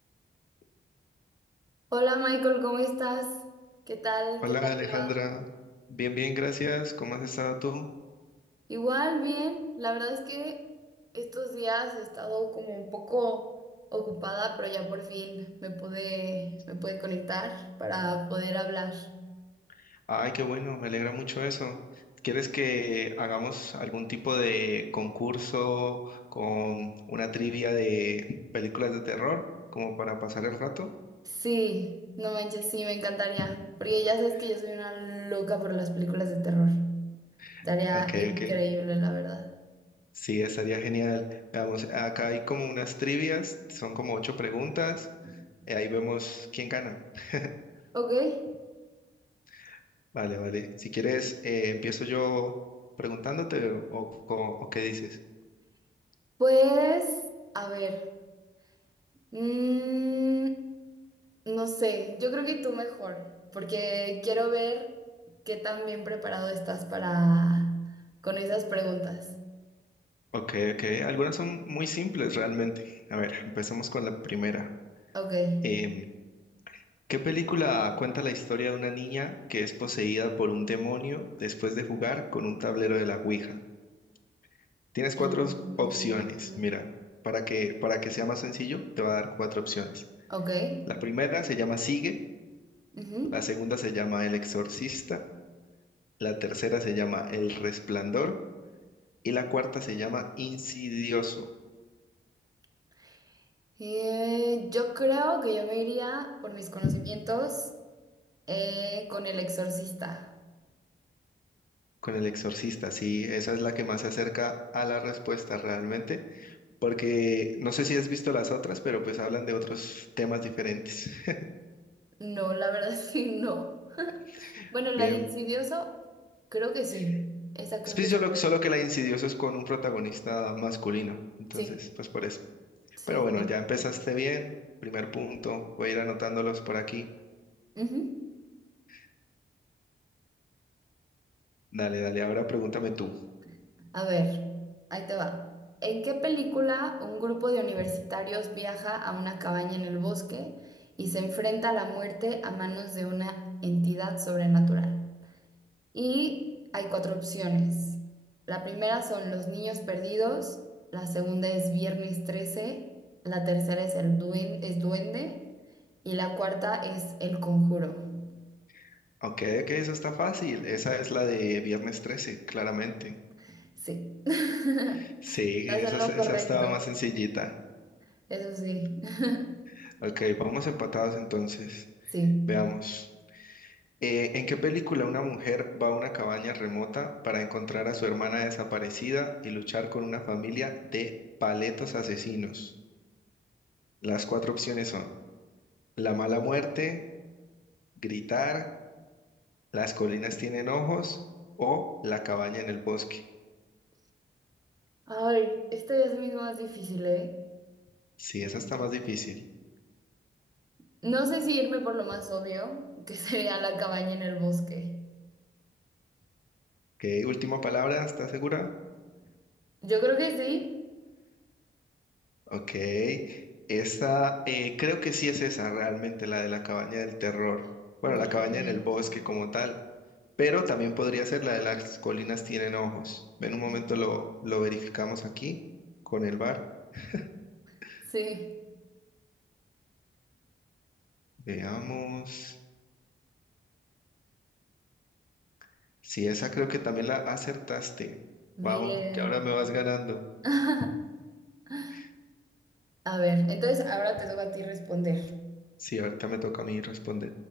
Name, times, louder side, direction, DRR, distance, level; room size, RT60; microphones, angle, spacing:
voice 1, 1.9-3.3 3.9-4.6 4.8-5.1 8.7-10.6 11.1-13.5 13.9-19.1 31.3-33.5 33.8-37.0 37.6-39.5 45.6-45.7 47.9-48.4 56.4-57.2 57.5-58.1 59.3-60.6 61.5-64.9 65.5-67.9 68.2-69.3 75.1-75.8 85.2-86.6 90.3-90.9 92.9-93.4 103.0-103.2 103.8-107.7 108.5-110.3 122.2-125.9 126.5-128.4 131.5-131.8 133.0-133.5 137.8-138.2 143.5-144.6 144.9-145.5 145.8-150.5 151.0-155.1 155.9-156.4 156.7-158.0 158.5-160.6 160.9-162.8 163.2-165.4 166.0-168.3 173.4-175.4 175.7-176.8 178.3-179.6 182.1-182.6 205.1-207.3 208.4-208.9 211.0-215.1 219.8-220.7 228.1-228.8 233.7-233.9 238.1-238.5 248.6-249.4 250.4-250.9 251.7-252.0 253.1-255.4, right 1 dB, 20° right, 7 dB, 0.5 m, -30 dB
voice 2, 4.4-5.5 5.9-7.9 19.8-21.8 22.2-28.2 28.5-29.4 29.8-30.9 37.4-37.6 37.9-38.5 40.2-45.3 45.7-47.5 49.5-49.8 50.1-52.5 53.0-55.2 70.3-74.7 75.6-76.0 76.7-76.8 77.1-83.6 84.9-86.9 87.2-90.0 90.9-92.1 93.3-95.2 96.2-98.3 99.2-101.4 106.8-107.0 112.0-116.6 116.8-121.5 124.4-125.3 127.9-131.2 131.5-132.4 133.1-134.5 134.8-137.1 138.9-139.1 141.7-143.1 168.7-168.9 169.2-173.2 175.2-177.5 179.8-181.8 182.5-183.8 184.0-191.1 191.4-192.7 194.0-195.1 196.0-197.0 198.0-198.7 199.7-201.2 201.6-203.2 208.2-209.5 217.0-218.7 222.5-227.7 228.0-229.8 230.4-235.6 236.1-236.6 236.9-237.3 237.8-238.1 241.4-242.6 246.0-248.1 248.6-250.2 251.9-252.1 255.8-257.3, left 4 dB, 50° left, 8 dB, 0.4 m, -31 dB
12.5 x 5.1 x 2.2 m, 1.3 s
wide cardioid pair, 125°, 19 cm